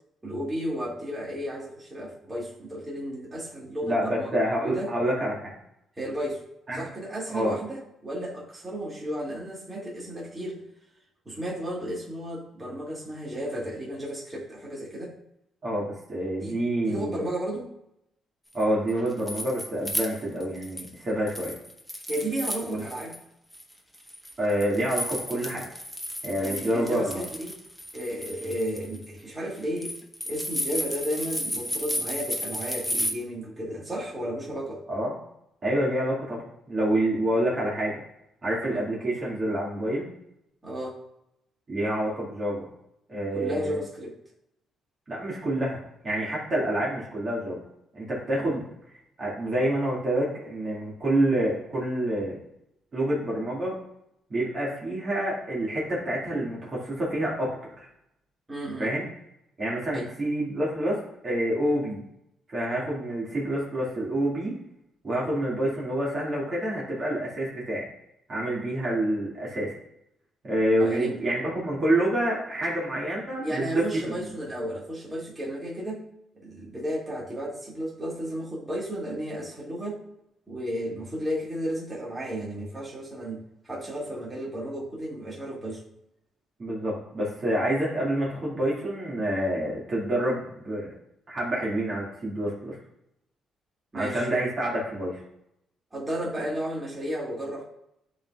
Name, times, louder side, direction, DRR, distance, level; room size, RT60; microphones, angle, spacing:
voice 1, 0.2-4.9 6.0-6.4 6.7-10.6 11.3-15.2 16.4-17.7 22.1-23.2 26.4-27.6 27.9-29.9 30.3-34.8 38.6-38.8 40.6-41.0 43.3-44.1 48.4-48.6 58.5-58.9 59.9-60.1 70.8-71.2 73.4-76.1 76.4-80.0 80.5-85.8 93.9-94.3 95.9-97.6, equal, 15° right, -6 dB, 2.3 m, -33 dB
voice 2, 3.8-5.5 6.7-6.8 7.3-7.6 15.6-17.2 18.5-21.6 22.7-22.8 24.4-25.7 26.2-27.2 34.9-35.2 35.6-38.0 38.4-40.1 41.7-42.7 43.1-43.8 45.1-47.6 47.9-48.6 48.9-52.4 52.9-53.8 54.3-57.9 58.8-59.1 59.6-62.0 62.5-64.5 65.0-67.9 68.3-69.8 70.4-74.3 86.6-90.9 91.3-92.8 93.9-95.2, right 1 dB, 40° right, -5 dB, 2.1 m, -27 dB
sound 1, 18.9-20.9 21.3-23.2 23.5-33.1, equal, ahead, 1.0 m, -33 dB
11.0 x 3.7 x 2.4 m, 0.80 s
cardioid pair, 90°, 0 cm